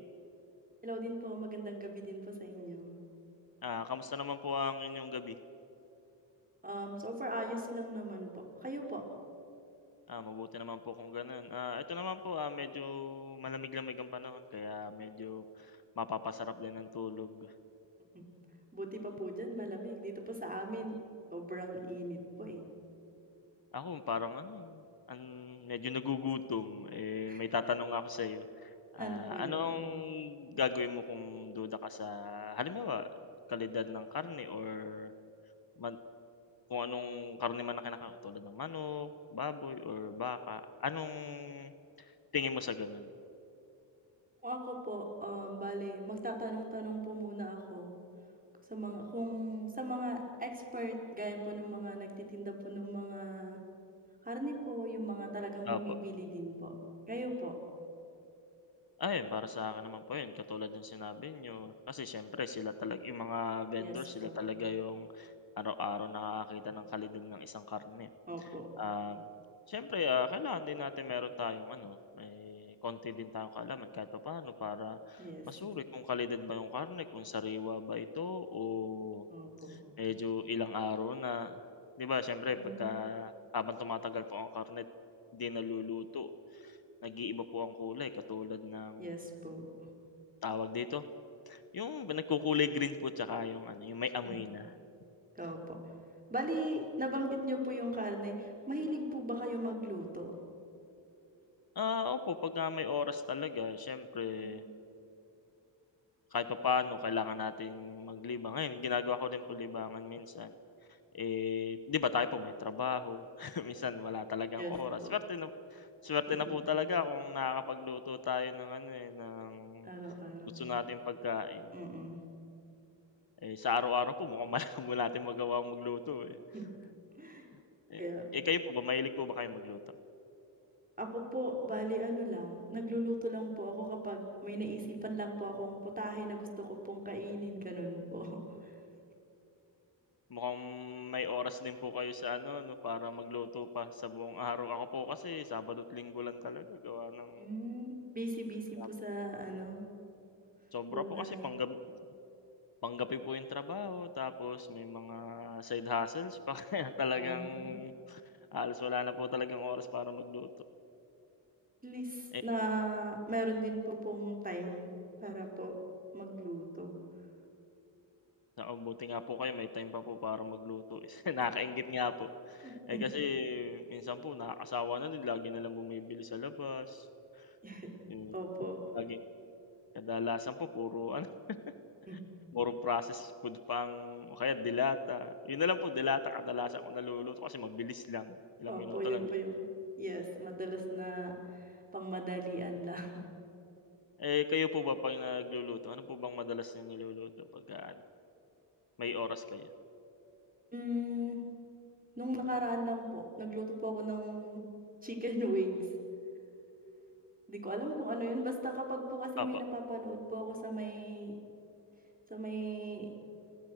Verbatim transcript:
Hello din po, magandang gabi din po sa inyo. Ah, kamusta naman po ang inyong gabi? Um, so far ayos lang naman po. Kayo po? Ah, mabuti naman po kung gano'n. Ah, ito naman po, ah, medyo malamig-lamig ang panahon kaya medyo mapapasarap din ang tulog. Hmm, buti pa po diyan malamig. Dito po sa amin, sobrang init po, eh. Ako parang ano, ang medyo nagugutom, eh, may tatanong ako sa'yo. Ano po Ah, ano 'yun? ang gagawin mo kung duda ka sa halimbawa, kalidad ng karne or man kung anong karne man ang kinakain tulad ng manok, baboy or baka, anong tingin mo sa gano'n? Kung ako po, um, bale magtatanong-tanong po muna ako sa mga kung sa mga expert gaya po ng mga nagtitinda po ng mga karne po, yung mga talagang Opo. bumibili din po. Kayo po? Ay, para sa akin naman po 'yun, katulad ng sinabi niyo. Kasi siyempre sila talaga yung mga vendor, Yes sila po. talaga yung araw-araw nakakakita ng kalidad ng isang karne. Opo. Ah, siyempre, ah, kailangan din natin meron tayong ano, may konti din tayong kaalaman kahit papaano para Yes. masuri kung kalidad ba yung karne, kung sariwa ba ito o Opo. medyo ilang araw na. 'Di ba siyempre pagka habang tumatagal po ang karne 'di naluluto, nag-iiba po ang kulay katulad ng Yes po. tawag dito, yung nagkukulay green po tsaka yung ano, yung may amoy na. Opo. Bale nabanggit niyo po yung karne, mahilig po ba kayo magluto? Ah, opo, pagka may oras talaga siyempre kahit papaano kailangan nating maglibang. Ngayon ginagawa ko din po libangan minsan, eh, 'di ba tayo po may trabaho, minsan wala talagang Yes oras. po. Swerte na swerte na po talaga kung nakakapagluto tayo ng ano, eh, ng gusto Araw-araw. nating pagkain. Mm. Eh, sa araw-araw po mukhang malabo natin magawang magluto, eh. Eh Kaya eh, kayo po ba, mahilig po ba kayong magluto? ako po, bale ano lang, nagluluto lang po ako kapag may naisipan lang po akong putahe na gusto ko pong kainin, gano'n po. Mukhang may oras din po kayo sa ano 'no, para magluto pa sa buong araw. Ako po kasi Sabado't Linggo lang talaga gawa ng Hmm, busy-busy po sa ano, sobra po kasi buhay. panggabi panggabi po yung trabaho tapos may mga side hustles pa kaya talagang Oo. halos wala na po talagang oras para magluto. At least na Eh meron din po pong time para po magluto. Naku, buti nga po kayo may time pa po para magluto, eh, nakakainggit nga po. Eh, kasi minsan po nakakasawa na din lagi na lang bumibili sa labas, yung Opo. lagi kadalasan po puro ano, puro processed food pang o kaya delata. Yun na lang po, delata kadalasan ko naluluto kasi mabilis lang, ilang Opo, minuto yun lang. po yung yes, madalas na pangmadalian lang. Eh, kayo po ba 'pag nagluluto, ano po bang madalas niyong niluluto pagka ano, may oras kayo? Hmm, nung nakaraan lang po, nagluto po ako ng chicken wings. Di ko alam kung ano yun, basta kapag po kasi may Opo. napapanood po ako sa may sa may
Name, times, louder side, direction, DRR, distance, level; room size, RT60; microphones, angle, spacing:
voice 1, 0.8-3.0 6.6-9.0 18.1-18.2 18.7-21.0 21.3-22.6 27.3-27.4 29.0-29.7 44.4-48.0 48.7-53.6 54.2-56.7 57.1-57.5 63.8-64.0 64.2-64.4 68.3-68.7 75.2-75.5 79.3-79.8 82.5-82.9 89.0-89.7 95.4-95.9 96.3-100.3 104.4-104.5 114.6-114.7 115.0-115.2 116.5-116.6 119.8-120.5 121.7-122.2 126.5-126.7 127.2-127.5 128.0-128.2 131.0-138.8 147.4-149.9 150.9-151.5 157.2-157.7 161.8-164.9 165.2-165.8 166.1-167.0 172.6-173.0 177.6-177.9 178.3-178.8 182.1-182.2 188.7-189.7 190.0-193.3 200.7-201.4 202.2-204.6 205.0-205.9 207.5-211.3 212.3-213.1, right 1 dB, 20° right, 2 dB, 5.2 m, -38 dB
voice 2, 3.6-5.3 10.1-17.5 23.7-24.8 25.1-33.1 33.5-35.1 35.8-36.0 36.7-41.7 42.0-43.1 55.7-56.0 59.0-68.1 68.4-68.5 68.8-69.3 69.7-79.2 79.6-81.6 82.0-84.9 85.3-89.1 90.4-91.0 91.5-94.7 101.8-104.6 106.3-110.5 111.1-119.9 120.5-121.7 123.4-126.4 127.9-128.0 128.3-129.8 140.3-147.4 148.8-148.9 150.7-152.0 152.8-158.2 158.5-160.5 162.3-162.4 168.6-177.1 177.4-177.5 178.1-178.4 178.9-179.2 179.9-181.6 182.5-189.3 194.2-198.0 199.0-199.7 209.4-209.6, left 6 dB, 50° left, 12 dB, 1.1 m, -37 dB
28.5 x 20.5 x 6.6 m, 2.9 s
cardioid pair, 55°, 46 cm